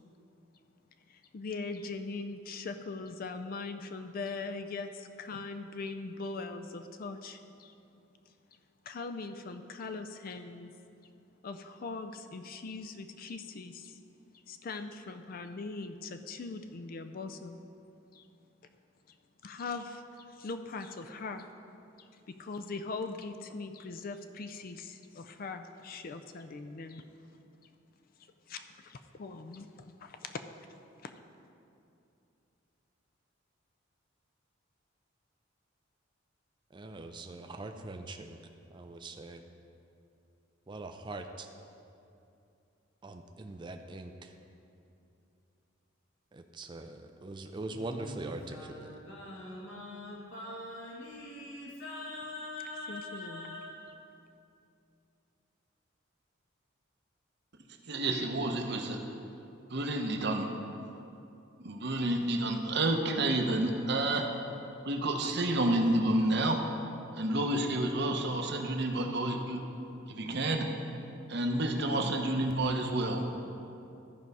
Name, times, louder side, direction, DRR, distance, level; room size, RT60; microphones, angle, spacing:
voice 1, 1.1-7.7 8.9-10.7 11.4-14.0 14.5-17.6 18.1-18.2 19.4-21.5 22.0-27.0 28.5-30.4 31.0-31.1 52.7-53.6, left 3 dB, 45° left, 8 dB, 0.4 m, -41 dB
voice 2, 36.7-38.4 38.7-39.4 40.7-41.5 43.0-44.3 46.3-49.0, right 2 dB, 25° right, 6 dB, 0.4 m, -42 dB
Singing, 47.7-53.7, left 1 dB, 70° left, 1.5 m, -43 dB
voice 3, 57.9-59.0 59.7-60.5 61.6-64.2 64.8-66.6 67.2-69.6 70.1-70.7 71.3-73.2, right 1 dB, 55° right, 4 dB, 0.8 m, -29 dB
13.5 x 4.7 x 5.4 m, 2.7 s
head